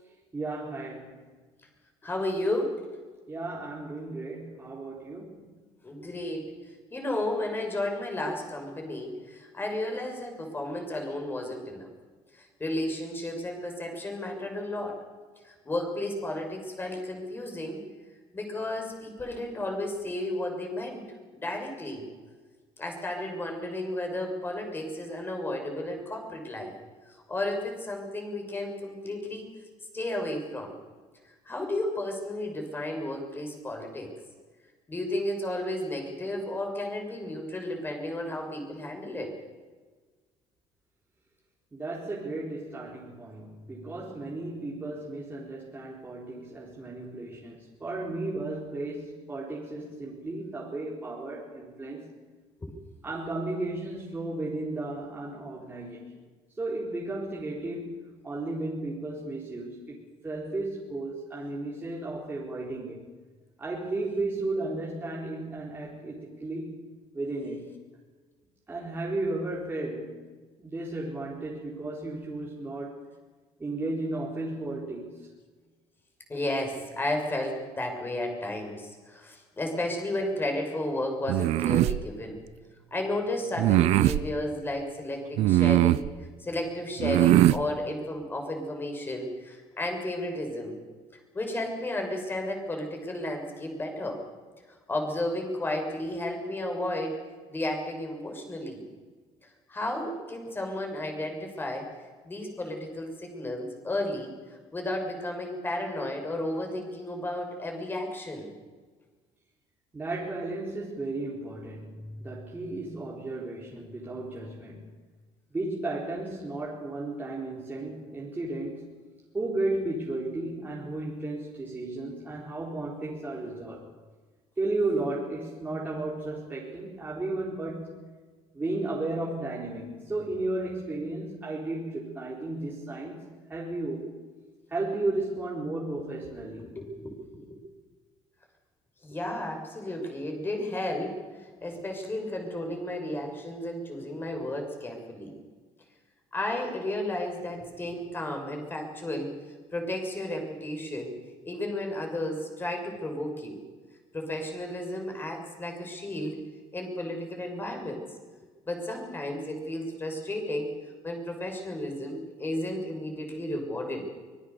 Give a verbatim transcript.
Yeah, hi. How are you? Yeah, I'm doing great. How about you? Great. You know, when I joined my last company, I realized that performance alone wasn't enough. Relationships and perception mattered a lot. Workplace politics felt confusing because people didn't always say what they meant directly. I started wondering whether politics is unavoidable in corporate life or if it's something we can completely stay away from. How do you personally define workplace politics? Do you think it's always negative or can it be neutral depending on how people handle it? That's a great starting point because many people misunderstand politics as manipulations. For me, workplace politics is simply the way power, influence, and communications flow within the an organization. So it becomes negative only when people misuse its selfish goals and instead of avoiding it. I believe we should understand it and act ethically within it. And have you ever felt disadvantaged because you choose not engage in office politics? Yes, I felt that way at times, especially when credit for work wasn't clearly given. I noticed subtle behaviors like selective sharing, selective sharing or inform- of information and favoritism, which helped me understand that political landscape better. Observing quietly helped me avoid reacting emotionally. How can someone identify these political signals early without becoming paranoid or overthinking about every action? That balance is very important. The key is observation without judgment. Which patterns, not one time incident, incidents, who get majority and who influence decisions and how conflicts are resolved. Tell you a lot, it's not about suspecting everyone but being aware of dynamics. So in your experience, I did recognizing these signs. Have you help you respond more professionally? Yeah, absolutely. It did help, especially in controlling my reactions and choosing my words carefully. I realized that staying calm and factual protects your reputation even when others try to provoke you. Professionalism acts like a shield in political environments, but sometimes it feels frustrating when professionalism isn't immediately rewarded.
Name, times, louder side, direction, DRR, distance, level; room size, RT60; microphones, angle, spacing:
voice 1, 0.3-1.2 3.3-5.5 41.7-52.1 53.0-56.1 56.6-60.0 60.2-63.1 63.6-66.7 67.1-67.7 68.7-70.2 70.6-73.0 73.6-75.3 109.9-114.9 115.5-118.9 119.3-123.9 124.6-128.0 128.5-134.1 134.7-136.7, right 2 dB, 15° right, -5 dB, 4.4 m, -34 dB
voice 2, 2.0-2.7 5.8-6.5 6.9-11.9 12.3-15.0 15.4-17.8 18.3-21.0 21.3-22.0 22.8-26.7 27.1-29.5 29.9-30.7 31.4-34.1 34.9-39.3 52.6-52.7 76.3-82.4 82.9-86.0 86.4-90.7 91.3-94.2 94.9-97.2 97.5-98.8 99.7-101.9 102.2-108.5 136.6-137.6 139.0-145.3 146.3-149.3 149.7-153.6 154.1-156.5 156.7-158.0 158.7-160.7 161.0-164.1, left 1 dB, 20° left, 3 dB, 6.4 m, -33 dB
sound 1, 81.3-82.0 83.6-84.2 85.4-86.1 87.0-87.6, right 15 dB, 70° right, 0.8 m, -21 dB
25.0 x 20.5 x 7.0 m, 1.4 s
cardioid pair, 135°, 12 cm